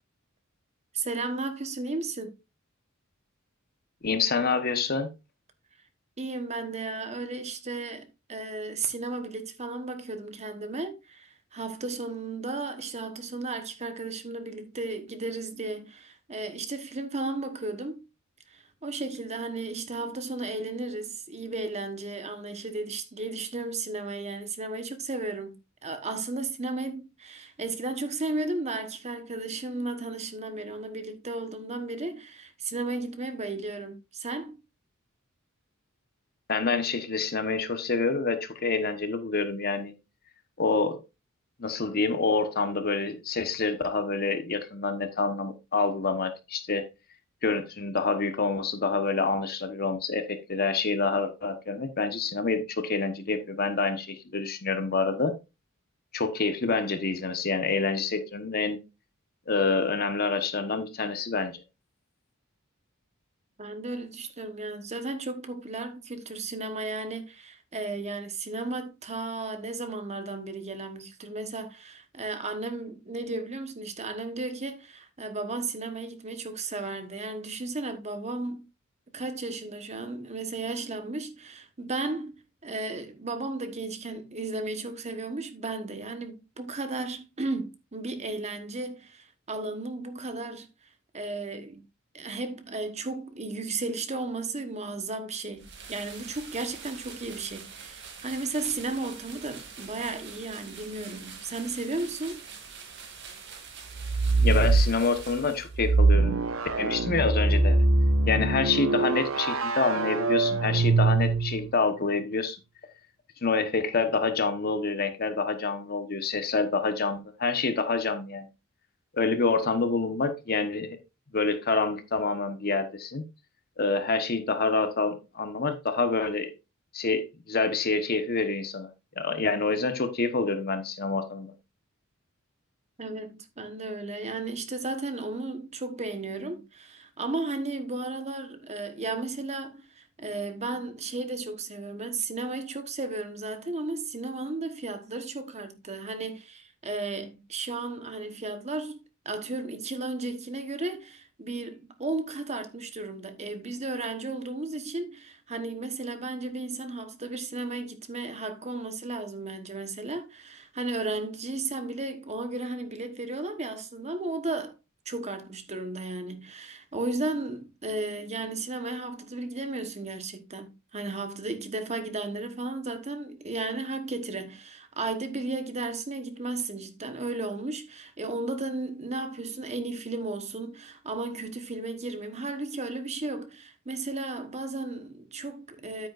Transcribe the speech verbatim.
Selam, ne yapıyorsun? İyi misin? İyiyim, sen ne yapıyorsun? İyiyim ben de ya. Öyle işte e, sinema bileti falan bakıyordum kendime. Hafta sonunda işte hafta sonu erkek arkadaşımla birlikte gideriz diye e, işte film falan bakıyordum. O şekilde hani işte hafta sonu eğleniriz. İyi bir eğlence anlayışı diye, düş- diye düşünüyorum sinemayı yani. Sinemayı çok seviyorum. A- Aslında sinemayı eskiden çok sevmiyordum da erkek arkadaşımla tanıştığımdan beri, onunla birlikte olduğumdan beri sinemaya gitmeye bayılıyorum. Sen? Ben de aynı şekilde sinemayı çok seviyorum ve çok eğlenceli buluyorum. Yani o nasıl diyeyim o ortamda böyle sesleri daha böyle yakından net anlam algılamak, işte görüntünün daha büyük olması, daha böyle anlaşılabilir olması, efektleri her şeyi daha rahat görmek bence sinemayı çok eğlenceli yapıyor. Ben de aynı şekilde düşünüyorum bu arada. Çok keyifli bence de izlemesi. Yani eğlence sektörünün en e, önemli araçlarından bir tanesi bence. Ben de öyle düşünüyorum yani zaten çok popüler bir kültür sinema yani e, yani sinema ta ne zamanlardan beri gelen bir kültür. Mesela e, annem ne diyor biliyor musun? İşte annem diyor ki e, baban sinemaya gitmeyi çok severdi. Yani düşünsene babam kaç yaşında şu an mesela yaşlanmış. Ben e, babam da gençken izlemeyi çok seviyormuş. Ben de yani bu kadar bir eğlence alanının bu kadar e, hep e, çok yükselişte olması muazzam bir şey. Yani bu çok gerçekten çok iyi bir şey. Hani mesela sinema ortamı da bayağı iyi yani bilmiyorum. Sen de seviyor musun? Ya ben sinema ortamından çok keyif alıyorum. Demiştim ya az önce de. Yani her şeyi daha net bir şekilde anlayabiliyorsun. Her şeyi daha net bir şekilde algılayabiliyorsun. Bütün o efektler daha canlı oluyor, renkler daha canlı oluyor, sesler daha canlı. Her şey daha canlı yani. Öyle bir ortamda bulunmak yani böyle karanlık tamamen bir yerdesin. Ee, her şeyi daha rahat al- anlamak daha böyle se- güzel bir seyir keyfi veriyor insana. Ya- Yani o yüzden çok keyif alıyorum ben de sinema ortamında. Evet, ben de öyle. Yani işte zaten onu çok beğeniyorum. Ama hani bu aralar e, ya mesela e, ben şeyi de çok seviyorum. Ben sinemayı çok seviyorum zaten ama sinemanın da fiyatları çok arttı. Hani e, şu an hani fiyatlar atıyorum iki yıl öncekine göre bir on kat artmış durumda. E, biz de öğrenci olduğumuz için hani mesela bence bir insan haftada bir sinemaya gitme hakkı olması lazım bence mesela. Hani öğrenciysen bile ona göre hani bilet veriyorlar ya aslında ama o da çok artmış durumda yani. O yüzden e, yani sinemaya haftada bir gidemiyorsun gerçekten. Hani haftada iki defa gidenlere falan zaten yani hak getire. Ayda bir ya gidersin ya gitmezsin cidden öyle olmuş. E onda da ne yapıyorsun? En iyi film olsun. Aman kötü filme girmeyeyim. Halbuki öyle bir şey yok. Mesela bazen çok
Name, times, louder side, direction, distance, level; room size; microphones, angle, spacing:
voice 1, 0.9-2.3 6.2-18.0 18.5-25.6 25.8-34.6 63.6-78.7 79.1-82.3 82.6-90.7 91.1-91.8 92.1-102.4 133.0-149.0 149.2-164.7 165.1-186.1, right 3 dB, 30° right, 1.1 m, -34 dB
voice 2, 4.0-5.1 36.5-39.9 40.6-41.0 41.6-46.8 47.4-55.3 56.1-58.8 59.5-61.6 104.4-106.4 106.8-107.8 108.3-112.6 113.4-118.5 119.1-121.0 121.3-123.2 123.8-126.5 126.9-128.9 129.2-131.5, left 4 dB, 45° left, 1.1 m, -27 dB
sound 1, 95.5-106.0, right 6 dB, 55° right, 2.1 m, -45 dB
sound 2, 104.0-104.9 105.7-111.8, right 3 dB, 75° right, 1.0 m, -23 dB
9.3 x 8.9 x 2.5 m
head